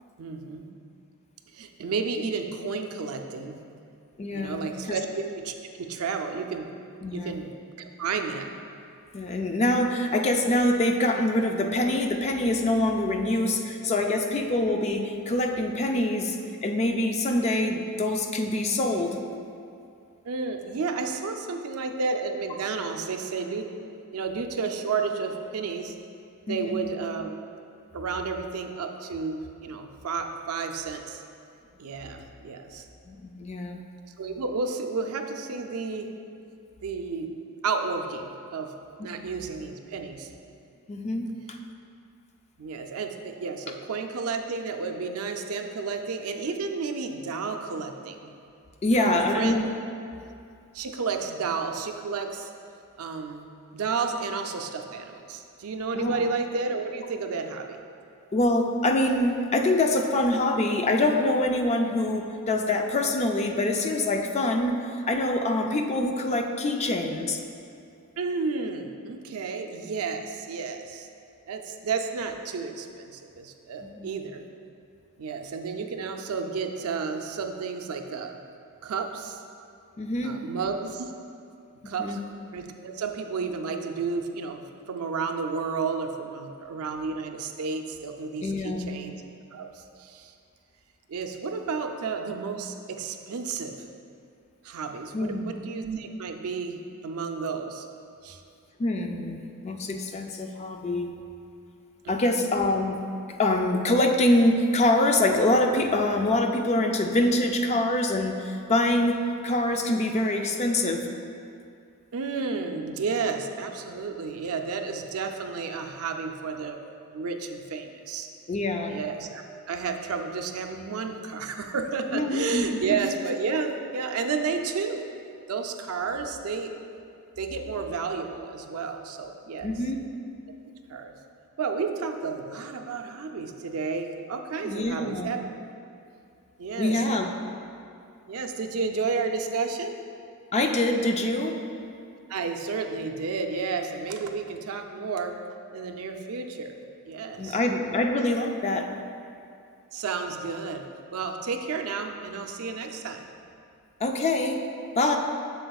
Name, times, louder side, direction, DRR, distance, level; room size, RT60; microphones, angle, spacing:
voice 1, 0.2-0.7 1.5-3.6 4.3-6.7 7.1-7.5 7.8-8.5 20.2-23.7 24.1-25.9 26.5-27.4 27.9-31.2 31.8-32.9 34.2-36.1 36.8-37.3 37.6-38.8 39.0-40.3 42.6-48.3 48.9-49.5 50.7-52.5 53.0-57.8 68.2-71.1 71.5-74.4 75.2-78.4 78.8-79.4 80.2-81.1 81.9-82.2 82.5-89.1 89.5-90.3 91.1-93.8 94.6-97.9 98.2-98.4 102.0-102.3 112.1-116.8 117.1-118.3 118.9-125.1 125.5-126.7 127.4-129.7 130.9-131.1 131.6-135.5 136.6-137.0 138.3-140.0 142.3-145.4 145.7-146.8 147.0-147.6 149.9-153.3, right 4 dB, 70° right, 5 dB, 0.5 m, -31 dB
voice 2, 4.2-4.6 4.9-5.0 7.0-7.3 9.1-16.4 16.6-19.2 26.5-26.7 33.1-33.8 40.9-41.3 48.8-49.7 55.9-56.2 58.3-67.4 74.0-74.1 80.0-80.3 82.0-82.2 88.4-88.9 95.1-95.6 98.8-101.1 102.1-103.0 103.4-111.1 118.5-118.9 122.1-122.8 129.6-130.0 134.6-135.3 136.8-137.3 140.5-141.6 147.4-148.9 154.0-154.6 155.0-155.2, left 1 dB, 30° left, 4 dB, 0.4 m, -25 dB
7.7 x 6.9 x 2.3 m, 2.5 s
head